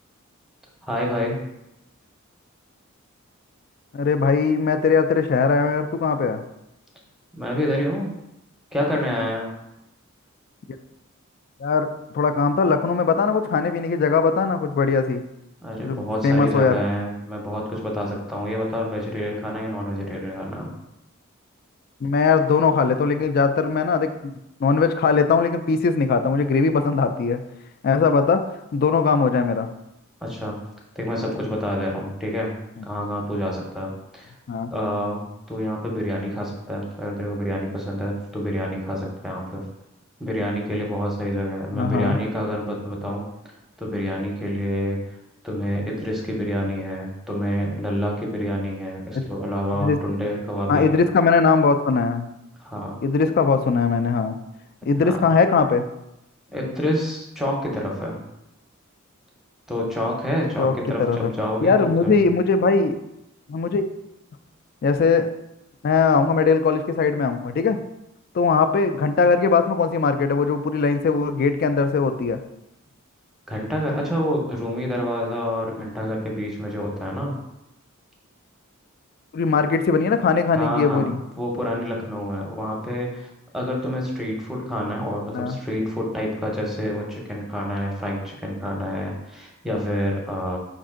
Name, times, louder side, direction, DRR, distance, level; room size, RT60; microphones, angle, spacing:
voice 1, 0.8-1.4 7.3-8.1 8.7-9.5 15.6-20.7 30.2-30.6 30.9-32.5 32.8-34.3 34.7-39.6 40.2-43.2 43.8-45.1 45.4-51.0 52.6-53.0 54.9-55.2 56.5-58.2 59.7-62.2 73.5-77.4 80.5-81.1 81.4-90.6, equal, ahead, -1 dB, 0.7 m, -27 dB
voice 2, 3.9-6.4 11.6-11.9 12.1-15.2 15.8-16.8 22.0-24.3 24.6-27.4 27.8-28.4 28.7-29.7 34.5-34.7 41.7-42.2 49.1-49.2 49.8-50.0 50.7-52.3 53.0-54.3 54.8-55.9 60.6-60.7 61.0-61.3 61.6-63.0 63.5-63.8 64.8-65.3 65.8-67.8 68.3-72.4 79.3-81.2 85.3-85.6, left 5 dB, 45° left, 9 dB, 0.3 m, -20 dB
5.3 x 2.5 x 3.7 m, 0.87 s
head